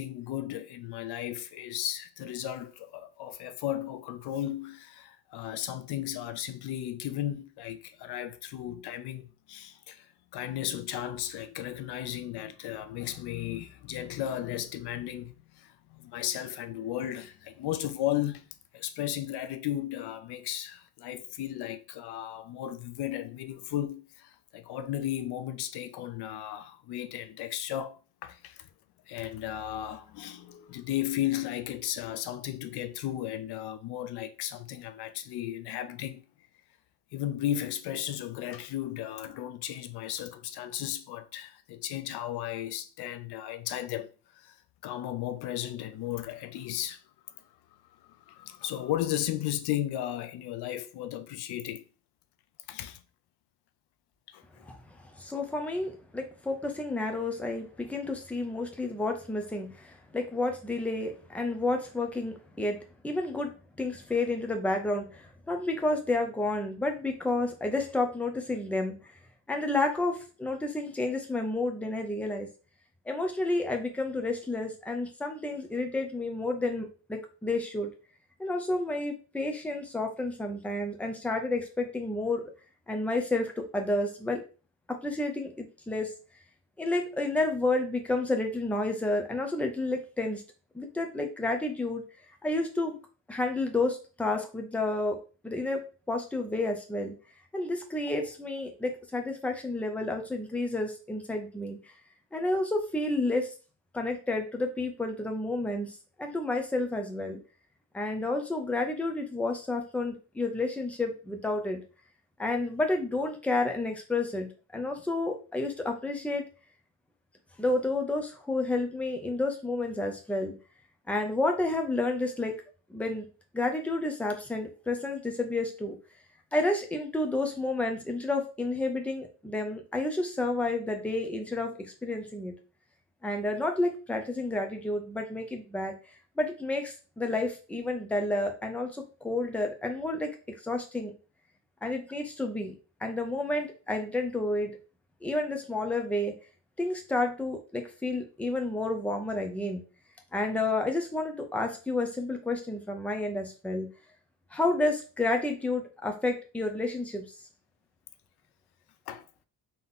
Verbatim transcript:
Anything good in my life is the result of effort or control. Uh, some things are simply given, like arrive through timing, kindness, or chance. Like recognizing that uh, makes me gentler, less demanding of myself and the world. Like most of all, expressing gratitude uh, makes life feel like uh, more vivid and meaningful. Like ordinary moments take on uh, weight and texture, and uh, the day feels like it's uh, something to get through and uh, more like something I'm actually inhabiting. Even brief expressions of gratitude uh, don't change my circumstances, but they change how I stand uh, inside them, calmer, more present, and more at ease. So, what is the simplest thing uh, in your life worth appreciating? So for me, like focusing narrows, I begin to see mostly what's missing, like what's delay and what's working yet. Even good things fade into the background, not because they are gone, but because I just stopped noticing them. And the lack of noticing changes my mood, then I realize. Emotionally, I become too restless, and some things irritate me more than like they should. And also, my patience softened sometimes, and started expecting more and myself to others. Well, appreciating it less in like inner world becomes a little noisier and also little like tensed with that like gratitude. I used to handle those tasks with the with in a positive way as well, and this creates me like satisfaction level also increases inside me, and I also feel less connected to the people, to the moments, and to myself as well. And also gratitude, it was often your relationship without it, and but I don't care and express it. And also I used to appreciate tho- tho- those who help me in those moments as well. And what I have learned is like when gratitude is absent, presence disappears too. I rush into those moments instead of inhabiting them. I used to survive the day instead of experiencing it, and uh, not like practicing gratitude but make it bad, but it makes the life even duller and also colder and more like exhausting, and it needs to be. And the moment I return to it, even the smaller way, things start to like feel even more warmer again. And uh, I just wanted to ask you a simple question from my end as well. How does gratitude affect your relationships?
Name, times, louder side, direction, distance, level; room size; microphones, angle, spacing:
voice 1, 0.0-18.5 18.7-28.7 29.1-36.2 37.1-44.6 44.8-47.0 47.4-47.5 48.0-51.8 52.7-53.0 54.3-54.7 159.1-159.3, left 12 dB, 85° left, 0.6 m, -35 dB
voice 2, 55.1-63.5 63.8-69.0 69.5-72.5 73.1-77.9 78.4-82.4 82.9-84.4 84.9-86.1 86.8-90.4 90.7-92.0 92.4-93.0 93.3-95.2 95.4-97.1 97.5-101.8 102.3-103.5 103.9-107.4 107.9-111.8 112.4-116.4 117.6-120.6 121.1-122.6 122.9-123.3 123.5-126.0 126.5-132.6 133.2-135.9 136.4-140.3 140.6-141.1 141.8-142.7 143.0-144.8 145.2-146.3 146.8-149.8 150.3-153.9 154.5-157.3, left 2 dB, 5° left, 0.5 m, -30 dB
3.9 x 2.8 x 3.6 m
cardioid pair, 160°, 38 cm